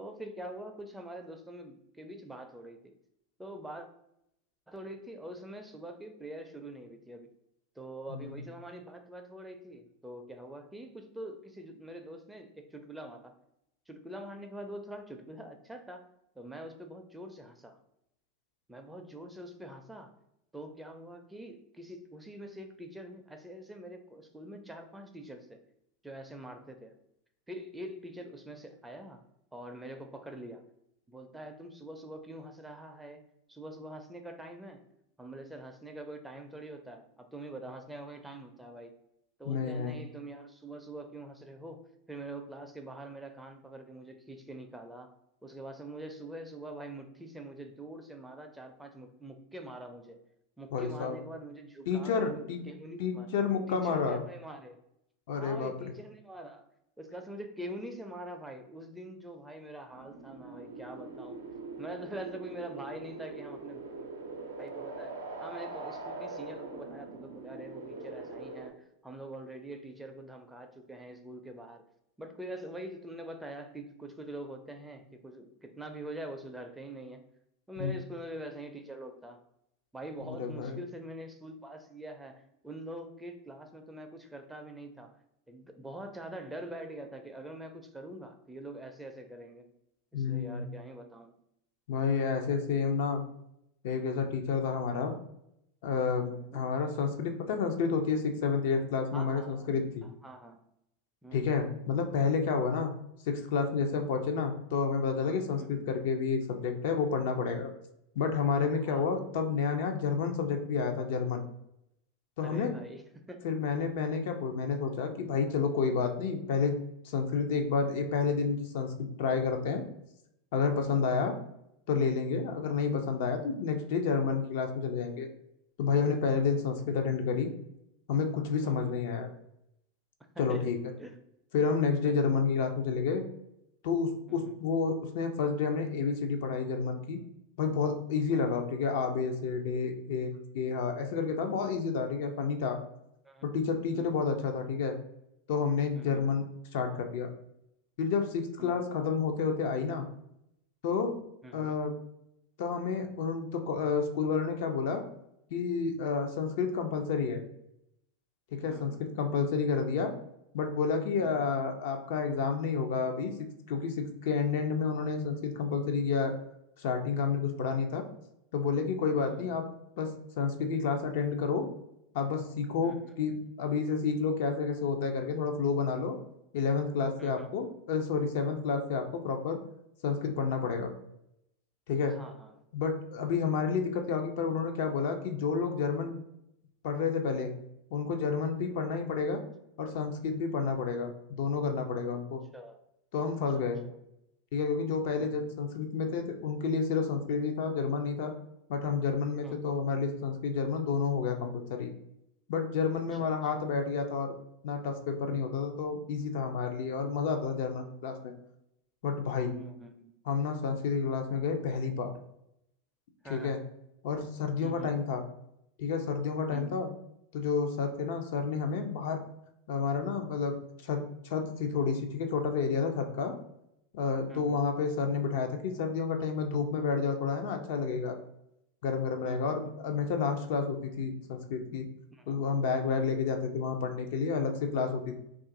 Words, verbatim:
तो फिर क्या हुआ, कुछ हमारे दोस्तों में के बीच बात हो रही थी। तो बात हो रही थी और उस समय सुबह की प्रेयर शुरू नहीं हुई थी अभी। तो अभी वही सब हम्म। हमारी बात बात हो रही थी, तो क्या हुआ कि कुछ तो किसी जो- मेरे दोस्त ने एक चुटकुला मारा। चुटकुला मारने के बाद वो थोड़ा चुटकुला अच्छा था, तो मैं उस पर बहुत जोर से हंसा। मैं बहुत जोर से उस पे हंसा। तो क्या हुआ कि किसी उसी में से एक टीचर ने, ऐसे ऐसे मेरे को- स्कूल में चार पांच टीचर्स थे जो ऐसे मारते थे। फिर एक टीचर उसमें से आया और मेरे को पकड़ लिया। बोलता है, तुम सुबह सुबह क्यों हंस रहा है? सुबह सुबह हंसने का टाइम है? हम बोले, सर हंसने का कोई टाइम थोड़ी होता है, अब तुम ही बताओ, हंसने का कोई टाइम होता है भाई? तो बोलते नहीं हैं, नहीं। नहीं तुम यार सुबह सुबह क्यों हंस रहे हो? फिर मेरे को क्लास के बाहर मेरा कान पकड़ के मुझे खींच के निकाला। उसके बाद से मुझे सुबह सुबह भाई मुट्ठी से मुझे जोर से मारा, चार पांच मुक- मुक्के मारा मुझे। मुक्के भाई मारने के साहब, बाद मुझे झुका टीचर के टी, केहूनी से मारा। टीचर मुक्का टीचर मारा? ने भाई मारे। अरे हाँ भाई, बाप रे। टीचर ने मारा। उसके बाद से मुझे केहूनी से मारा भाई। उस दिन जो भाई मेरा हाल था ना भाई, क्या बताऊं। मैं तो ऐसा कोई मेरा भाई नहीं था कि हम अपने भाई को बताए। हाँ, मैंने तो स्कूल के सीनियर लोग को बताया, तो लोग बोले, अरे वो टीचर ऐसा ही है, हम लोग ऑलरेडी टीचर को धमका चुके हैं स्कूल के बाहर। बट कोई ऐसा, वही जो तुमने बताया कि कुछ कुछ लोग होते हैं कि कुछ कितना भी हो जाए वो सुधरते ही नहीं है। तो मेरे स्कूल में भी वैसा ही टीचर लोग था भाई। अरे बहुत भाई। मुश्किल से मैंने स्कूल पास किया है। उन लोगों के क्लास में तो मैं कुछ करता भी नहीं था। एक बहुत ज्यादा डर बैठ गया था कि अगर मैं कुछ करूंगा तो ये लोग ऐसे ऐसे करेंगे। इसलिए यार हम्म। क्या ही बताऊं। भाई ऐसे सेम ना, एक ऐसा टीचर था हमारा। आ, हमारा संस्कृत, पता है संस्कृत होती है सिक्स सेवन्थ एट्थ क्लास में, हाँ हमारी हाँ संस्कृत थी। हाँ हाँ हाँ। ठीक हम्म है। मतलब पहले क्या हुआ ना, सिक्स क्लास में जैसे हम पहुंचे ना, तो हमें पता चला कि हम्म। संस्कृत करके भी एक सब्जेक्ट है, वो पढ़ना पड़ेगा। बट हमारे में क्या हाँ। हुआ, तब नया नया जर्मन सब्जेक्ट भी आया था, जर्मन। तो अरे हमने, भाई। फिर मैंने मैंने क्या बोल मैंने सोचा कि भाई चलो कोई बात नहीं, पहले संस्कृत एक बार, ये पहले दिन संस्कृत ट्राई करते हैं। अगर पसंद आया तो ले लेंगे, अगर नहीं पसंद आया तो नेक्स्ट डे जर्मन की क्लास में चले जाएंगे। तो भाई हमने पहले दिन संस्कृत अटेंड करी, हमें कुछ भी समझ हम्म। नहीं आया। चलो अरे। ठीक है। फिर हम नेक्स्ट डे जर्मन की क्लास में चले गए। तो उस उस हम्म वो उसने फर्स्ट डे हमने एबीसीडी पढ़ाई जर्मन की। भाई बहुत इजी हम्म लगा, ठीक है, आ बे से डे एन के हा ऐसे करके था, बहुत इजी था, ठीक है, फनी था। तो टीचर टीचर भी हम्म बहुत अच्छा था, ठीक है। तो हमने हम्म जर्मन स्टार्ट कर दिया। फिर जब सिक्स हम्म क्लास खत्म होते होते आई ना, तो अ, हम्म तो हमें उन तो अ, स्कूल वालों ने क्या बोला कि अ, संस्कृत कंपलसरी है। ठीक है, हम्म संस्कृत कंपलसरी कर दिया। बट बोला कि अ, हम्म आपका एग्जाम नहीं होगा अभी सिक्स, क्योंकि सिक्स के एंड एंड में उन्होंने संस्कृत कंपलसरी किया। स्टार्टिंग का हमने कुछ पढ़ा नहीं था। तो बोले कि कोई बात नहीं, हम्म आप बस संस्कृत की क्लास अटेंड करो। आप बस सीखो हम्म कि अभी से सीख लो कैसे कैसे होता है करके, थोड़ा फ्लो बना लो। इलेवेंथ क्लास से हम्म आपको, सॉरी सेवन्थ क्लास से आपको प्रॉपर संस्कृत पढ़ना पड़ेगा। ठीक है। हाँ हाँ। बट अभी हमारे लिए दिक्कत क्या होगी, पर उन्होंने क्या बोला कि जो लोग जर्मन पढ़ रहे थे पहले, उनको जर्मन भी पढ़ना ही पड़ेगा और संस्कृत भी पढ़ना पड़ेगा, दोनों करना पड़ेगा उनको। अच्छा तो हम फंस अच्छा गए। अच्छा। ठीक है, क्योंकि जो पहले ज- हम्म संस्कृत में थे, तो उनके लिए सिर्फ संस्कृत ही था, जर्मन नहीं था। बट हम जर्मन में थे, तो हम्म हमारे लिए संस्कृत जर्मन दोनों हो गया कंपलसरी। बट जर्मन में अच्छा हमारा अच्छा। हाथ बैठ गया था, और इतना टफ पेपर नहीं होता था, तो इजी था हमारे लिए और मजा आता था जर्मन क्लास में। बट भाई, हम्म हम्म हम ना संस्कृत की क्लास में गए पहली बार। हाँ ठीक हाँ। है। और सर्दियों का हम्म टाइम था। ठीक है, सर्दियों का टाइम हम्म था। तो जो सर थे ना, सर ने हमें बाहर, हमारा ना मतलब छत छत थी थोड़ी सी, ठीक है, छोटा सा एरिया था छत का। अ, तो हम्म वहां पे सर ने बिठाया था कि सर्दियों का टाइम में धूप में बैठ जाओ थोड़ा, है ना, अच्छा लगेगा, गर्म गर्म रहेगा। और हम्म हमेशा लास्ट क्लास होती थी संस्कृत की, हम्म तो हम बैग वैग हम्म लेके जाते थे वहां पढ़ने के लिए, अलग से क्लास होती थी।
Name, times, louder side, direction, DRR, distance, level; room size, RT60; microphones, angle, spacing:
voice 1, 0.0-2.9 3.4-3.9 4.7-7.3 7.8-13.3 13.9-16.1 16.4-17.8 18.7-20.1 20.5-25.6 26.0-27.0 27.5-29.2 29.5-30.6 31.1-33.2 33.5-34.8 35.2-39.0 39.4-45.1 45.4-50.2 50.6-53.3 53.7-54.8 55.3-56.7 57.0-61.4 61.8-63.8 64.6-71.8 72.2-77.2 77.7-79.4 79.9-85.1 85.5-89.7 90.1-91.3 96.3-96.6 99.1-99.7 100.0-100.6 101.2-101.5 105.6-105.9 108.7-109.1 112.4-113.5 120.8-121.0 126.4-126.6 128.6-128.9 130.3-130.7 131.0-131.2 132.1-132.3 134.3-134.6 138.3-138.6 143.2-144.2 145.9-146.3 148.6-148.9 151.4-151.8 158.7-159.0 161.2-161.5 169.2-169.5 172.8-173.1 177.2-177.5 182.1-182.5 192.5-192.8 193.5-194.0 195.2-195.4 199.4-199.8 203.1-203.7 209.4-210.1 213.2-213.7 214.6-214.9 216.5-216.8 224.3-224.7 229.2-229.7 232.1-232.4 232.9-233.2, right 1 dB, 5° right, 5 dB, 0.4 m, -45 dB
voice 2, 39.5-40.0 50.7-51.2 51.9-52.6 53.0-54.2 55.3-55.7 77.8-77.9 80.3-80.8 90.1-90.7 91.9-93.2 93.8-95.2 95.8-100.0 101.3-102.9 103.3-107.7 108.2-111.4 112.4-112.7 113.4-116.8 117.0-118.9 119.2-119.8 120.5-121.3 121.9-125.3 125.8-127.5 128.1-129.3 130.4-130.8 131.5-133.2 133.8-137.2 137.6-140.3 140.5-142.8 143.4-145.0 145.5-146.5 146.7-147.3 148.0-150.0 150.8-151.2 151.5-151.9 152.6-155.0 155.5-157.4 158.5-160.1 160.5-163.3 163.7-166.4 166.8-168.1 168.5-169.6 170.0-171.7 172.1-176.2 176.5-179.6 180.0-180.9 181.9-182.2 182.7-186.1 186.8-187.5 187.9-189.4 189.8-191.1 191.4-192.4 193.1-193.8 194.5-198.3 198.7-201.9 202.5-204.3 204.6-208.3 209.0-209.5 210.3-212.1 213.3-213.6 214.0-215.2 215.8-216.9 217.3-219.2 219.7-220.6 220.8-223.4 223.9-228.2 228.8-231.9 232.3-235.2, left 5 dB, 60° left, 5 dB, 0.4 m, -30 dB
sound 1, 59.9-68.7, right 3 dB, 80° right, 0.5 m, -42 dB
2.5 x 2.4 x 3.6 m, 0.79 s
figure-of-eight pair, 85°, 0 cm